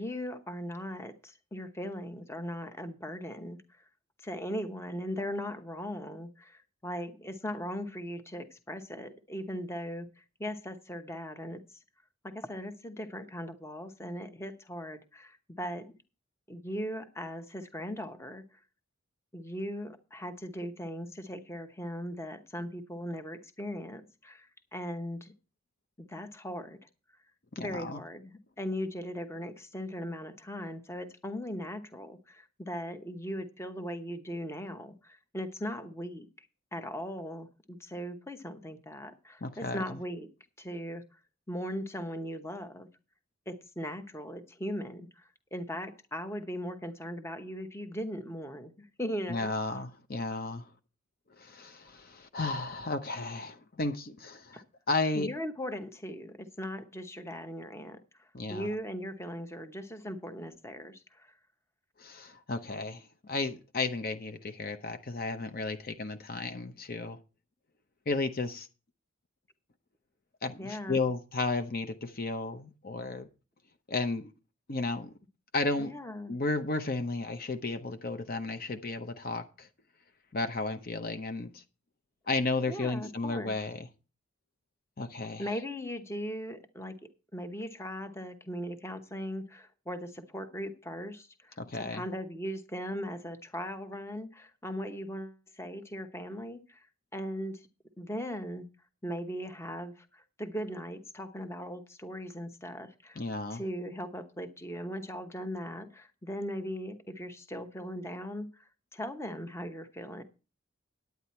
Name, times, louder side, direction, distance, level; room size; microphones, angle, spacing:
voice 1, 0.0-3.8 4.2-11.6 12.2-15.9 16.5-18.6 19.3-25.3 26.0-26.9 27.6-40.3 40.6-41.0 41.5-42.9 43.5-45.2 45.5-49.5 54.5-54.6 55.1-61.3 70.6-71.1 75.8-76.3 82.7-83.6 85.4-87.0 87.3-96.9 97.1-97.6 98.0-98.6 99.0-103.2 103.5-108.6 108.9-110.2, equal, 15° left, 0.9 m, -39 dB
voice 2, 27.5-28.0 39.4-40.0 49.3-50.7 51.4-55.3 58.3-58.7 62.0-67.2 68.1-68.7 70.4-73.3 73.9-74.3 74.7-75.1 75.5-75.9 76.3-79.7 80.3-81.6 82.3-83.9 85.0-85.5 91.6-92.0 103.2-103.6, left 3 dB, 45° left, 0.7 m, -33 dB
9.8 x 9.5 x 4.3 m
head